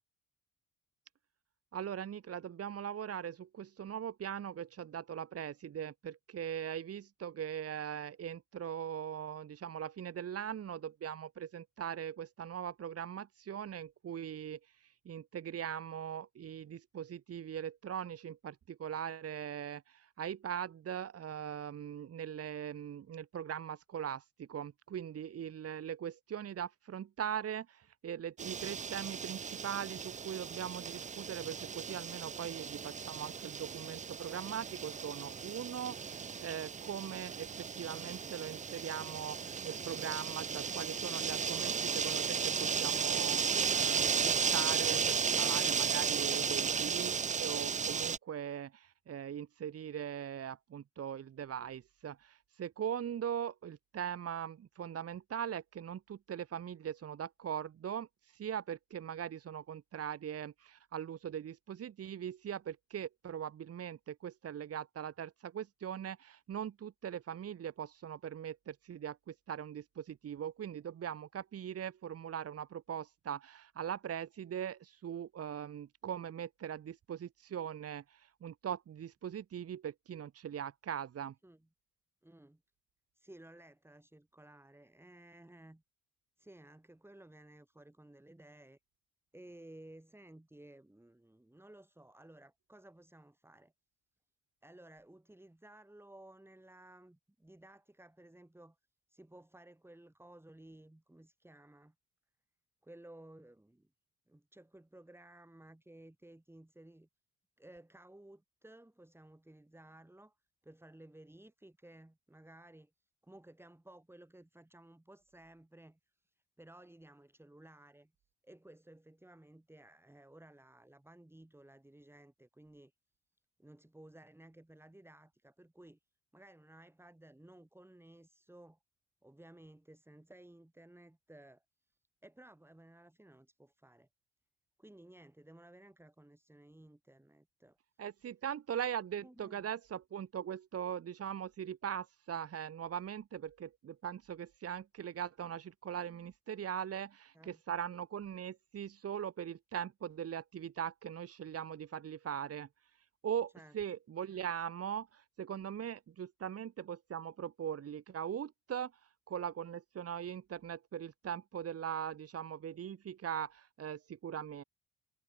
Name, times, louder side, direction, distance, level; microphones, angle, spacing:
voice 1, 1.7-81.3 138.0-152.7 153.2-164.6, right 9 dB, 50° right, 1.4 m, -40 dB
sound 1, 28.4-48.2, right 6 dB, 25° right, 0.5 m, -35 dB
voice 2, 82.2-82.6 83.1-85.8 86.4-88.8 89.3-93.7 94.6-98.8 99.1-101.9 102.8-103.9 104.3-107.1 107.6-110.4 110.6-112.9 113.2-118.1 118.4-122.9 123.6-126.0 126.3-128.8 129.2-134.1 134.8-137.8 139.2-139.7 147.3-147.6 153.5-153.7, right 1 dB, 10° right, 6.4 m, -57 dB
cardioid pair, 90°, 30 cm